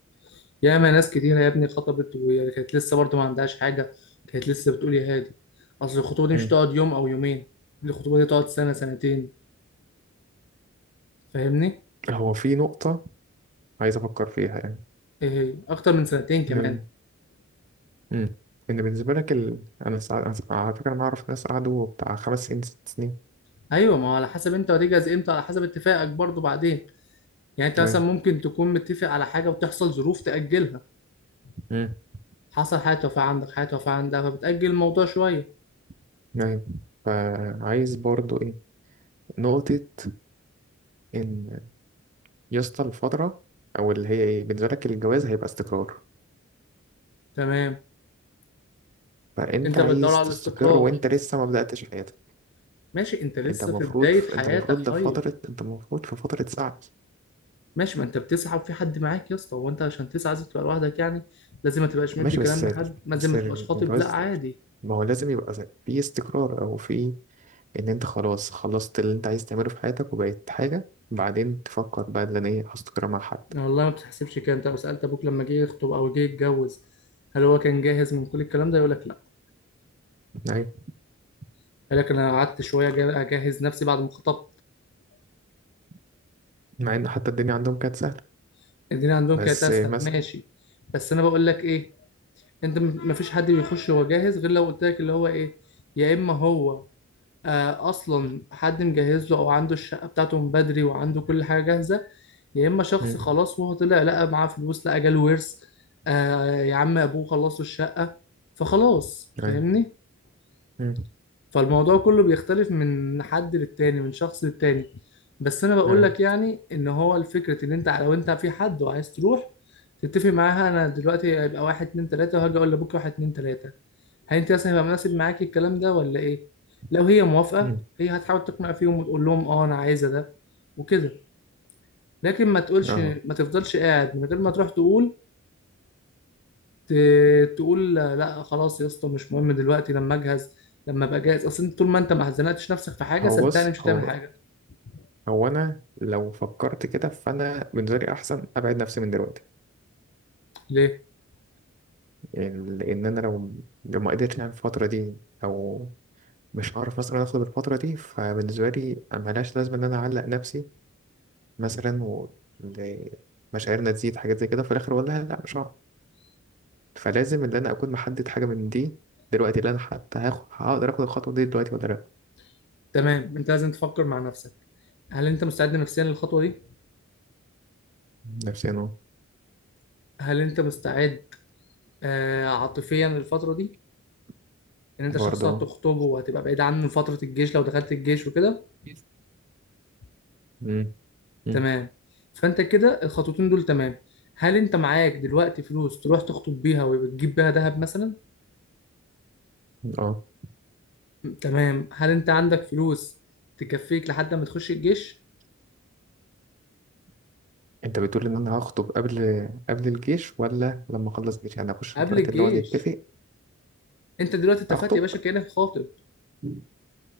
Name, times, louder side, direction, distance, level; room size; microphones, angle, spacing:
voice 1, 0.3-3.9 4.3-5.3 5.8-7.4 7.8-9.3 11.3-11.7 15.2-16.8 23.7-26.8 27.6-30.8 32.5-35.4 47.4-47.8 49.6-50.9 52.9-55.2 57.8-61.2 61.6-64.5 73.5-76.8 77.3-79.1 81.9-84.4 88.9-90.3 90.9-91.9 92.6-95.5 96.0-96.8 97.4-102.1 102.5-105.5 106.1-108.1 108.6-109.9 111.5-114.9 115.4-119.4 120.0-123.6 124.3-126.4 126.9-127.7 128.0-130.3 130.8-131.2 132.2-135.1 136.9-140.5 140.9-144.3 150.7-151.0 172.9-174.4 175.1-176.6 180.2-181.2 182.0-183.7 185.0-188.6 191.5-191.9 192.4-194.0 194.4-198.2 201.2-203.1 203.6-205.1 212.0-212.6 214.2-215.9, left 4 dB, 55° left, 0.5 m, -22 dB
voice 2, 12.0-13.0 13.8-14.8 16.5-16.8 18.1-18.3 18.7-22.7 23.0-23.2 27.8-28.0 31.7-31.9 36.3-36.8 37.0-38.6 39.4-40.1 41.1-41.6 42.5-43.3 43.7-46.0 49.4-52.1 53.4-56.7 62.2-62.8 63.1-64.1 64.8-67.2 67.7-70.8 71.1-73.4 80.4-80.7 86.8-88.1 89.3-90.2 103.0-103.2 109.4-109.6 110.8-111.0 115.8-116.1 127.6-127.8 132.8-133.1 143.2-144.1 145.3-149.3 152.3-155.9 156.5-160.6 161.6-162.3 162.6-163.1 163.5-165.7 167.0-168.9 169.3-172.0 178.2-178.9 185.1-185.6 190.6-190.9 191.5-191.6 199.8-200.2 207.8-213.0 214.7-215.0 216.4-216.6, right 2 dB, 35° right, 0.7 m, -26 dB
16.5 x 7.8 x 2.3 m
head